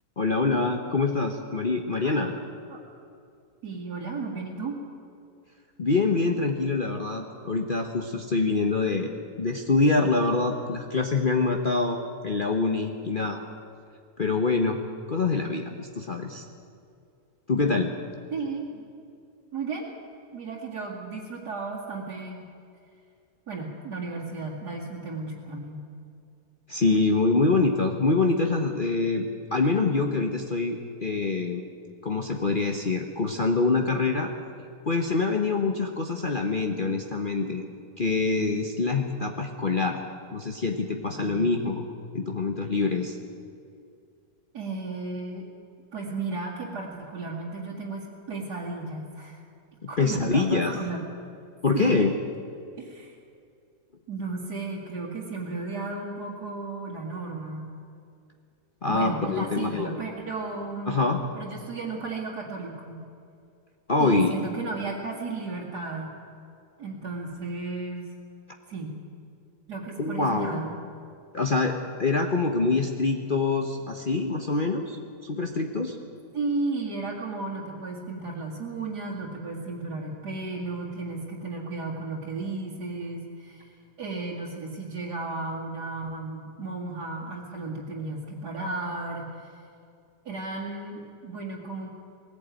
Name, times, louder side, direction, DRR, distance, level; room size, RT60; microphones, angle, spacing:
voice 1, 0.2-2.3 5.8-9.1 9.4-13.4 14.2-14.8 15.1-16.4 17.5-17.9 26.7-31.6 32.0-34.3 34.8-37.6 38.0-40.0 40.3-41.8 42.1-43.2 50.0-50.7 51.6-52.1 58.8-60.0 60.9-61.2 63.9-64.4 70.0-70.6 71.3-76.0, left 3 dB, 35° left, 3 dB, 1.2 m, -25 dB
voice 2, 3.6-4.8 18.3-18.8 19.5-19.9 20.3-22.5 23.5-25.8 41.1-41.6 44.5-45.5 45.9-49.4 49.9-51.0 51.7-52.0 52.8-53.2 54.1-57.8 58.9-61.0 61.3-63.0 64.0-66.2 66.8-68.1 68.7-69.0 69.7-70.8 76.3-89.5 90.2-91.9, right 3 dB, 80° right, -4 dB, 2.7 m, -34 dB
19.5 x 15.5 x 9.1 m, 2.4 s
omnidirectional pair, 1.7 m